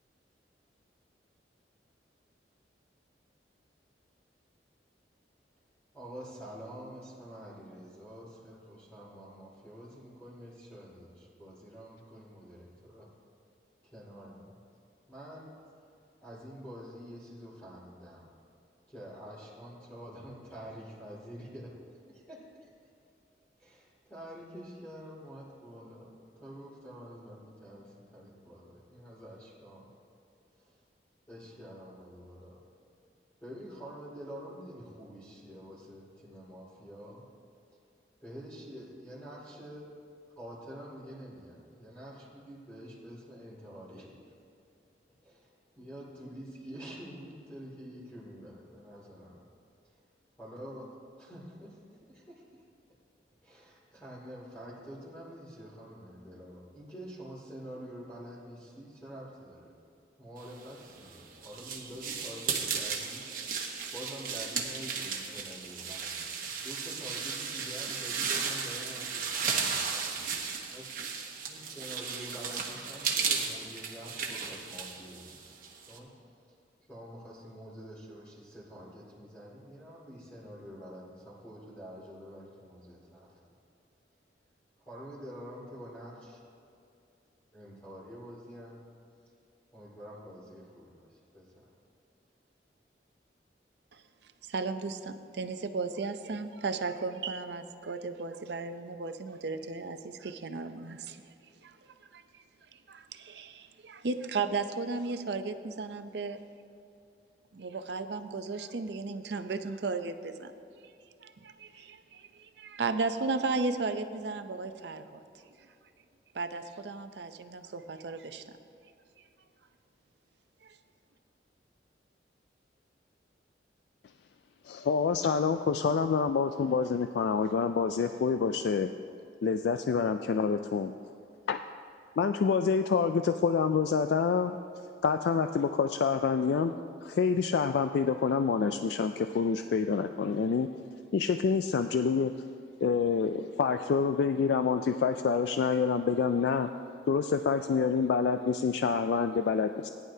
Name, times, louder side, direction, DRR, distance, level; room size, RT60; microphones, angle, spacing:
voice 1, 5.9-13.1 13.8-14.6 15.1-15.5 16.2-18.3 18.9-21.8 22.1-22.7 23.6-29.9 30.6-30.8 31.3-32.6 33.4-37.2 38.2-39.9 40.4-44.1 45.2-49.4 49.8-49.9 50.4-50.9 51.2-51.8 52.1-52.4 53.4-59.7 60.2-63.7 63.9-70.9 71.5-75.4 75.9-76.1 76.9-83.4 84.8-86.4 87.5-88.8 89.7-91.7, equal, 15° left, -10 dB, 2.4 m, -47 dB
sound 1, 60.8-76.0, right 6 dB, 50° right, 1.1 m, -35 dB
voice 2, 94.4-101.2 101.6-101.8 102.1-102.2 102.9-106.4 107.5-110.5 111.2-115.2 116.3-118.4 120.6-120.7, right 3 dB, 70° right, 9 dB, 0.6 m, -35 dB
voice 3, 124.7-128.9 129.4-130.9 131.5-131.6 132.2-134.6 135.0-136.7 137.0-140.7 141.1-142.3 142.8-146.7 147.1-149.9, left 5 dB, 70° left, 8 dB, 0.3 m, -27 dB
17.5 x 10.5 x 2.8 m, 2.5 s
head